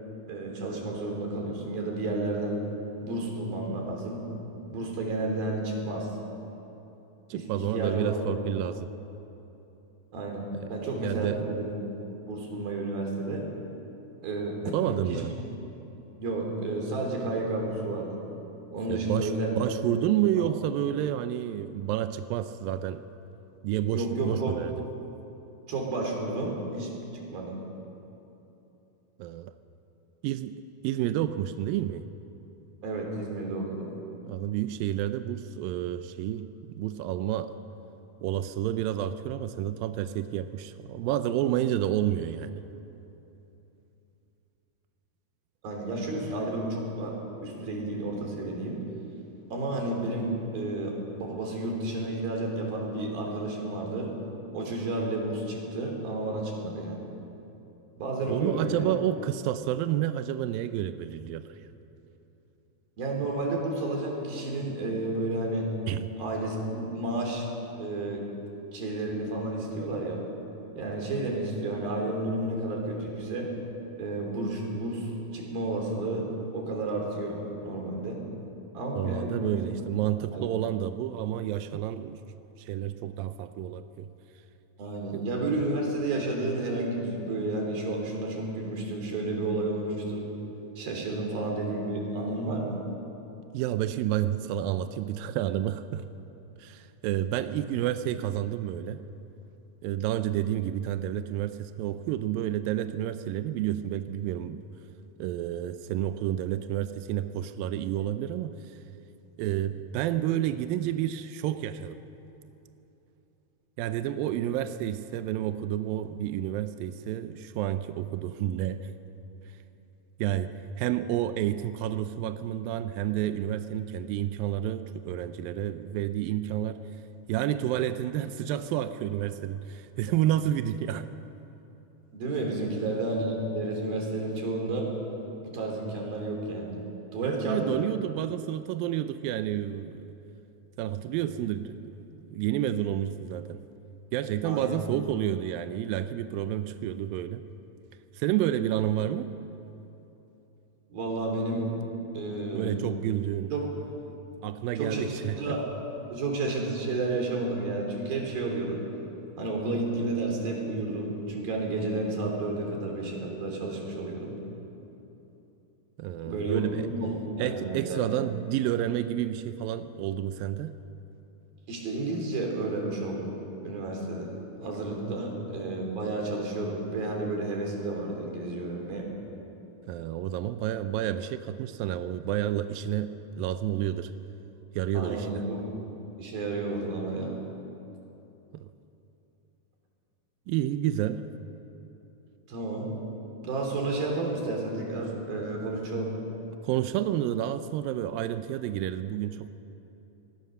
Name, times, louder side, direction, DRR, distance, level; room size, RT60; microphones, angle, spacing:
voice 1, 0.3-2.6 3.0-4.2 4.7-6.1 7.3-8.2 10.1-11.7 12.3-13.5 14.2-14.6 14.9-15.2 16.2-18.2 18.7-20.1 20.4-20.5 23.9-24.6 25.7-27.6 32.8-33.9 45.6-47.2 47.4-48.8 49.5-50.3 50.5-54.1 54.5-57.1 58.0-59.0 63.0-65.7 66.2-67.5 67.8-68.2 68.7-70.2 70.8-73.5 74.0-76.3 76.5-78.2 78.7-79.7 80.3-80.5 84.8-90.3 90.8-92.8 132.1-134.9 135.4-136.9 137.1-137.8 144.4-144.8 150.9-151.7 152.1-152.8 153.5-153.7 154.8-155.7 156.1-158.8 159.4-164.3 166.2-168.0 171.7-173.3 173.6-174.3 174.6-179.1 184.9-185.7 186.2-187.3 192.5-192.9 193.4-196.1, right 2 dB, 65° right, 0 dB, 5.1 m, -31 dB
voice 2, 7.3-8.9 11.0-11.5 14.6-15.3 18.9-23.0 23.6-24.8 29.2-29.5 30.2-32.1 34.2-37.5 38.2-42.6 58.3-61.5 65.9-66.1 79.0-82.2 82.6-84.1 85.1-85.3 93.5-96.1 96.6-99.0 99.8-104.6 105.2-108.8 109.4-112.0 113.8-118.9 120.2-126.8 127.3-131.1 137.2-140.1 140.8-141.9 142.3-143.6 144.1-147.4 148.1-149.4 152.5-153.5 154.4-155.6 166.0-166.9 167.4-170.7 175.1-175.2 179.9-184.1 184.8-185.4 188.5-188.7 190.5-191.3 196.6-199.5, right 12 dB, 80° right, 10 dB, 2.1 m, -30 dB
24.5 x 19.0 x 6.7 m, 3.0 s
omnidirectional pair, 4.6 m